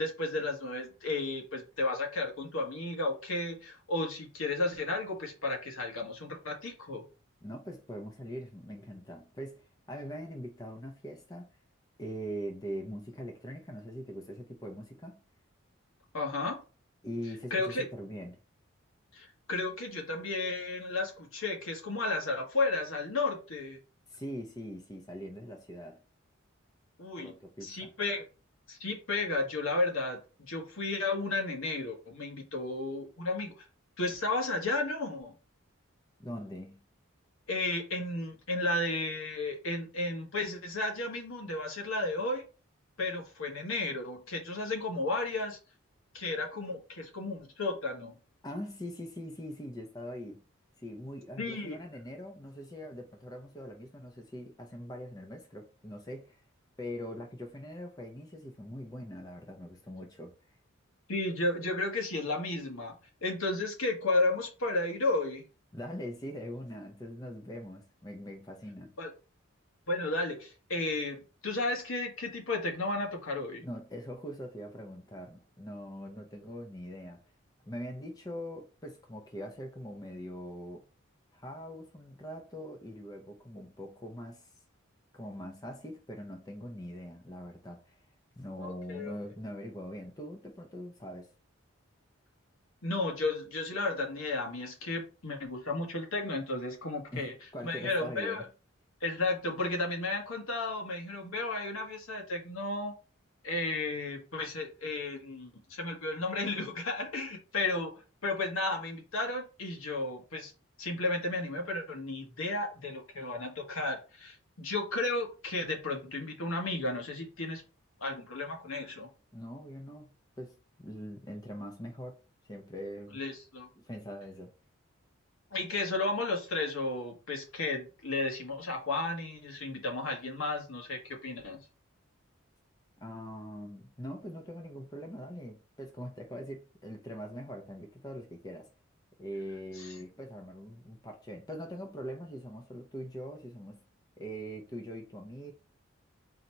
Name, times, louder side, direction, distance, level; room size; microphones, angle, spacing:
voice 1, 0.0-7.0 16.1-16.6 17.5-17.9 19.1-23.8 27.0-27.3 27.6-28.3 28.7-33.5 34.0-35.3 37.5-42.4 43.0-45.6 46.1-48.1 51.4-51.8 61.1-62.9 63.2-65.4 69.0-69.1 69.9-73.7 88.6-89.2 92.8-97.3 97.6-98.4 99.0-102.9 103.4-107.9 108.2-110.5 110.8-117.6 118.0-119.1 123.1-123.7 125.5-131.6 139.8-139.9, left 2 dB, 75° left, 1.3 m, -33 dB
voice 2, 7.4-11.5 12.0-15.2 17.0-18.4 24.1-26.0 27.2-27.9 36.2-36.8 48.4-50.4 50.8-56.4 56.8-60.3 65.7-68.9 73.6-77.2 77.7-80.9 81.3-84.5 85.1-88.0 88.4-91.3 97.1-98.5 119.3-122.2 122.4-123.2 123.7-124.5 133.0-138.7 139.2-143.8 144.2-145.5, equal, 20° left, 0.6 m, -42 dB
3.9 x 2.8 x 4.4 m
head